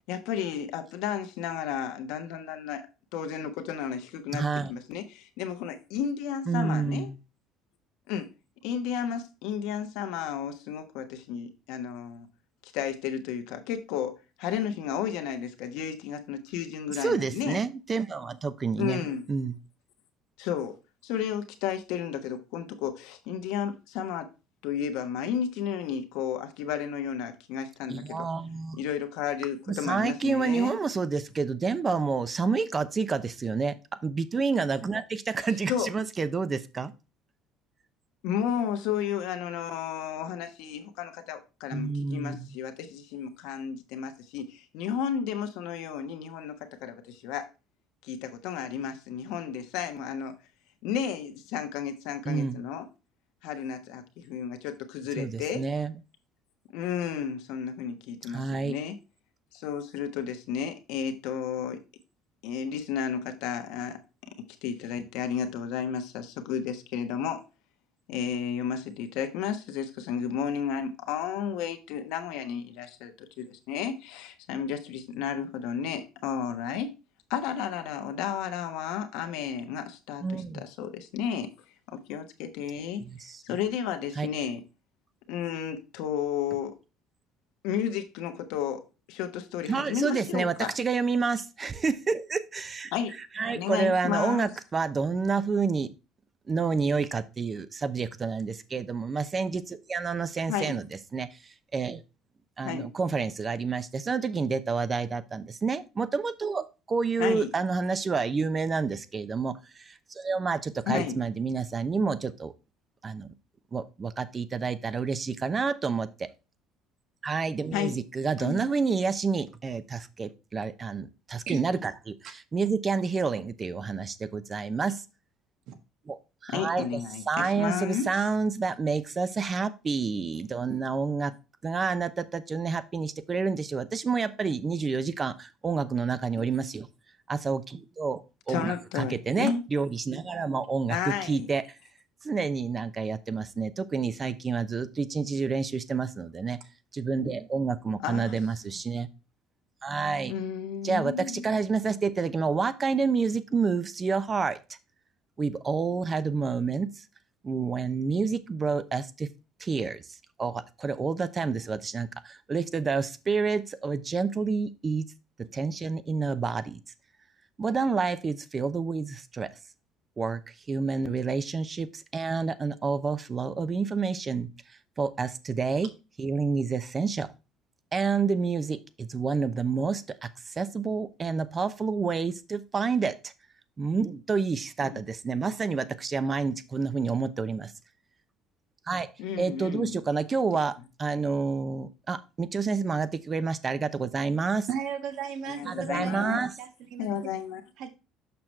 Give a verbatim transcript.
やっぱりアップダウンしながら、だんだんだんだん当然のことながら低くなってきますね。でもこのインディアンサマーね、うん、インディアンマス、インディアンサマーをすごく私に、あの期待してるというか、結構晴れの日が多いじゃないですか、じゅういちがつの中旬ぐらいそうですね。天板は特にね。うん。うん。そう。それを期待してるんだけど、ここのとこ、インディアンサマーといえば、毎日のように、こう、秋晴れのような気がしたんだけど、いろいろ変わることもありますね。最近は日本もそうですけど、デンバーも寒いか暑いかですよね。あビトゥインがなくなってきた感じがしそますけど、どうですか？う。もう、そういう、あの、のお話、他の方からうも聞きまん。すし、私自身も感じてますし、日本でもそのように、日本の方から私は聞いたことがあります。日本でさえも、あの、ねえ、さんかげつ、さんうかげつん。の春夏秋冬がちょっと崩そうれですて、ね。うん、そんな風に聞いてますよはい。ね。そうするとですね、えっと、えーリスナーの方、あ来ていただいてありがとうございます。早速ですけれども、えー読ませていただきます。節子さん、Good morning. I'm on way to 名古屋にいらっしゃる途中ですね。I'm just listening. なるほどね。Alright. あらららら、小田原は雨がスタートしたそうですね。お気をつけて。それではですはい。ね、うーんと、ミュージックのことを、ショートストーリーはい、始めそうまですしね。ょうか。私が読みます。はい、はい、おこれ願いはしあの音ます。楽はどんな風に脳に良いかっていうサブジェクトなんですけれども、まあ、先日ピアノの先は生のい、ですね、えーあはのい、コンファレンスがありまして、その時に出た話題だったんですね。もともとこういはうい、あの話は有名なんですけれども、それをまあちょっとかはいつい、まんで皆さんにもちょっとあのわ分かっていただいたら嬉しいかなと思って。はい。で、ミはュージい、ックがどんな風に癒しに、えー助けられ、あの、助けになるかっていう、ミュージック and Healing っていうお話でございます。はい、はい。お The 願いいたし Science of ます。Sounds that makes us happy. どんな音楽があなたたちをね、ハッピーにしてくれるんでしょう。私もやっぱりにじゅうよじかん音楽の中におりますよ。朝起きるとそ音の楽か通けりてね、ね。料理しながらも音楽は聴いい。て、常になんかやってますね。特に最近はずっと一日中練習してますのでね、自分で音楽も奏であますしね。はあ、うい。じゃあー私から始めさせていただきます。What kind of music moves your heart? We've all had moments when music brought us to tears. おこれ all the time です。私なんか lifted our spirits or gently eased the tension in our bodies. Modern life is filled with stress, work, human relationships, and an overflow of information. For us today, healing is essential. And music is one of the most accessible and powerful ways to find it. うんといいスタートですね。まさに私は毎日こんな風に思っております。はい。うんえっ、と、どうしようかな。今日は、あのーあ、道夫先生も上がってきてくれました。ありがとうございます。おはようございます。ありがとうございます。おはようございます。はい。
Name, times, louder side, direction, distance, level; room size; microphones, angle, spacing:
voice 1, 0.1-2.8 3.1-7.1 8.1-8.3 8.6-12.3 12.7-17.6 18.8-19.2 20.4-20.8 21.0-24.3 24.6-28.3 28.7-30.7 35.7-35.9 38.2-47.4 48.0-50.4 50.8-52.9 53.4-55.6 56.7-59.0 59.5-61.8 62.4-64.0 64.4-67.4 68.1-76.9 77.3-81.5 81.9-83.0 83.4-84.6 85.3-86.7 87.6-88.8 89.1-90.7 92.9-93.2 93.5-94.5 100.5-100.8 102.6-102.9 107.2-107.5 110.9-111.2 117.7-118.0 118.4-118.6 126.5-128.3 138.5-139.6 140.9-141.5 148.0-148.4 148.7-148.8 150.3-151.5 184.8-185.0 189.2-190.0 195.5-196.4 197.0-197.6, left 8 dB, 80° left, 1.2 m, -32 dB
voice 2, 4.3-4.7 6.5-7.2 17.0-19.6 27.9-28.8 29.7-33.8 34.0-36.9 41.7-42.5 52.2-52.6 55.2-55.9 58.3-58.8 80.2-80.6 83.1-83.4 84.2-84.3 89.7-92.9 93.3-95.9 96.5-100.8 101.1-102.0 102.6-112.5 113.0-113.3 113.7-116.3 117.2-125.0 126.1-127.0 127.3-131.3 131.6-136.9 137.3-141.6 142.2-146.6 146.9-149.1 149.8-150.3 150.8-154.6 155.4-157.0 157.4-159.3 159.6-160.0 160.4-165.1 165.5-166.8 167.6-169.5 170.2-170.4 170.7-174.5 175.0-175.9 176.2-177.3 177.9-183.3 183.8-187.7 188.9-189.1 189.4-194.7 195.7-196.5, right 5 dB, 30° right, 0.8 m, -29 dB
voice 3, 194.7-197.1 197.8-197.9, right 8 dB, 70° right, 1.5 m, -36 dB
6.9 x 5.8 x 3.2 m
supercardioid pair, 90°, 0 cm